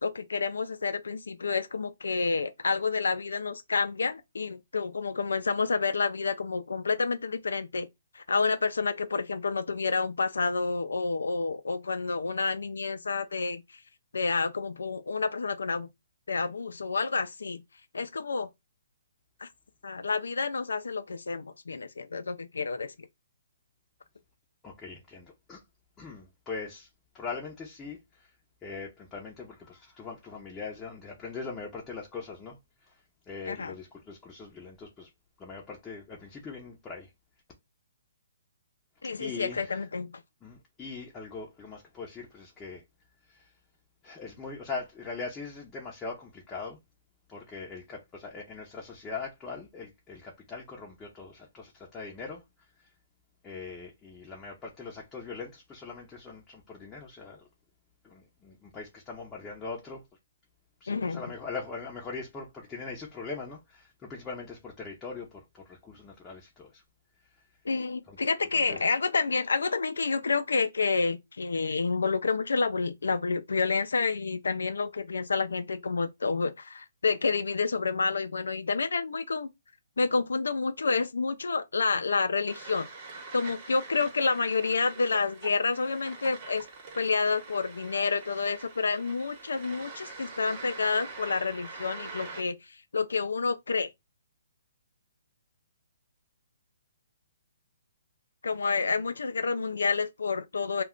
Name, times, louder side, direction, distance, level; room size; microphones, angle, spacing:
voice 1, 0.0-7.9 8.1-13.8 14.1-15.9 16.3-17.6 17.9-18.5 19.4-19.5 19.8-22.9 33.5-33.7 39.0-40.2 60.9-61.2 67.7-79.5 80.0-82.9 83.3-86.7 87.0-93.9 98.4-100.8, left 4 dB, 90° left, 0.3 m, -29 dB
voice 2, 24.6-25.6 26.0-26.9 27.1-28.3 28.6-35.1 35.4-37.1 39.2-39.8 40.4-42.8 43.2-43.5 44.0-46.8 47.3-52.9 53.4-57.5 58.0-60.0 60.8-66.8 67.3-67.5 68.1-68.2 68.5-68.8, left 4 dB, 15° left, 0.6 m, -41 dB
sound 1, 82.5-92.4, right 3 dB, 35° right, 0.9 m, -44 dB
2.4 x 2.2 x 3.6 m
hypercardioid pair, 150°, 0 cm